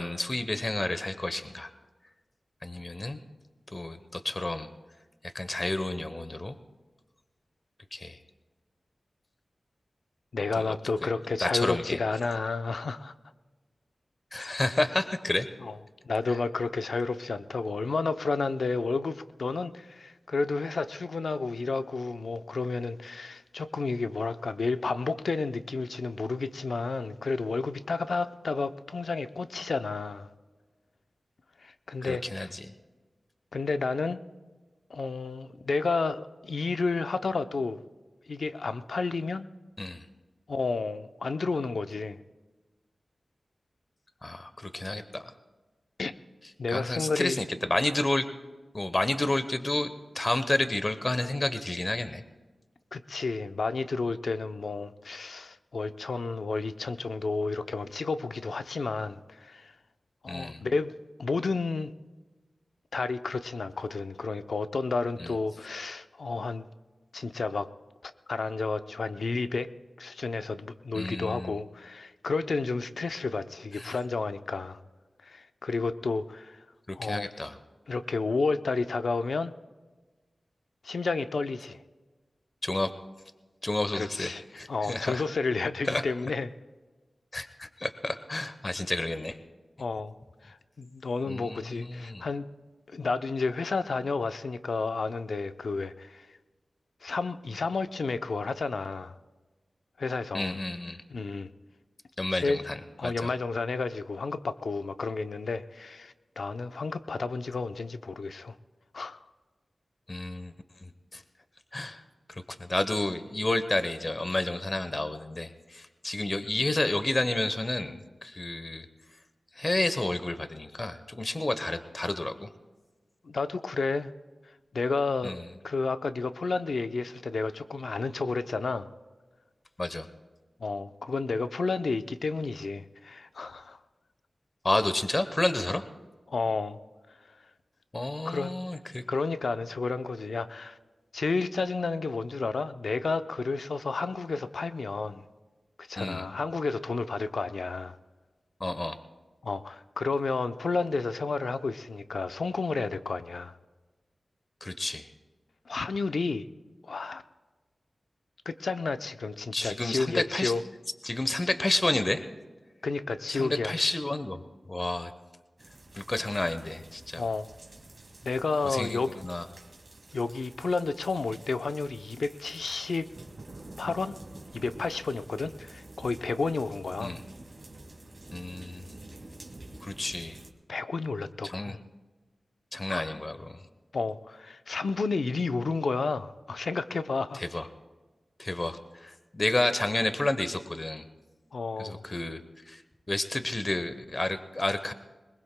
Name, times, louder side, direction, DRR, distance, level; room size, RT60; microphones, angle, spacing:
voice 1, 0.0-1.7 2.6-3.2 3.7-4.7 5.3-6.5 7.9-8.2 10.6-10.8 11.4-12.0 14.3-15.5 16.3-16.4 32.0-32.6 39.8-40.1 44.2-45.3 46.7-48.3 48.7-52.2 60.3-60.6 65.2-65.3 70.9-71.6 73.8-74.0 76.9-77.5 82.6-82.9 83.6-85.2 85.8-86.0 87.3-89.4 91.3-92.2 100.3-101.0 102.2-103.3 110.1-110.5 110.8-111.2 111.7-112.0 112.3-118.9 119.5-122.5 125.2-125.5 129.8-130.1 134.6-135.8 137.9-139.0 146.0-146.3 148.6-149.0 154.6-155.1 159.5-160.5 161.0-162.2 163.3-164.4 164.7-165.1 165.9-167.2 168.6-169.5 177.0-177.2 178.3-178.9 179.8-180.4 181.4-181.8 182.7-183.6 187.3-187.7 188.4-191.0 191.8-192.4 192.6-192.8 193.1-194.9, left 2 dB, 35° left, 10 dB, 0.9 m, -30 dB
voice 2, 10.3-13.1 14.4-14.6 15.6-15.8 16.0-30.3 31.6-32.5 33.5-34.2 34.9-37.8 38.3-39.5 40.5-42.2 46.0-46.1 46.6-47.4 52.9-59.7 60.2-60.9 61.2-61.9 62.9-66.7 67.1-67.7 68.0-69.7 70.0-74.8 75.2-76.6 76.9-77.3 77.9-79.5 80.8-81.8 83.9-84.4 84.7-86.5 89.8-90.2 90.4-92.5 92.9-96.3 97.0-99.1 100.0-100.6 101.1-101.5 102.3-102.6 103.0-108.6 108.9-109.2 123.2-124.1 124.7-125.4 125.6-128.9 130.6-133.8 136.3-136.8 138.2-138.5 139.1-140.8 141.1-145.2 145.8-148.0 149.4-153.6 155.7-156.5 156.8-157.2 158.5-160.6 162.8-163.7 167.2-167.5 168.2-169.1 170.1-173.1 173.8-174.2 174.5-177.2 180.7-181.8 182.9-183.0 183.9-187.4 191.5-192.0, left 4 dB, 80° left, 10 dB, 0.6 m, -31 dB
sound 1, 165.6-180.5, right 2 dB, 45° right, 2.0 m, -49 dB
22.5 x 21.0 x 2.2 m, 1.3 s
wide cardioid pair, 65°, 0 cm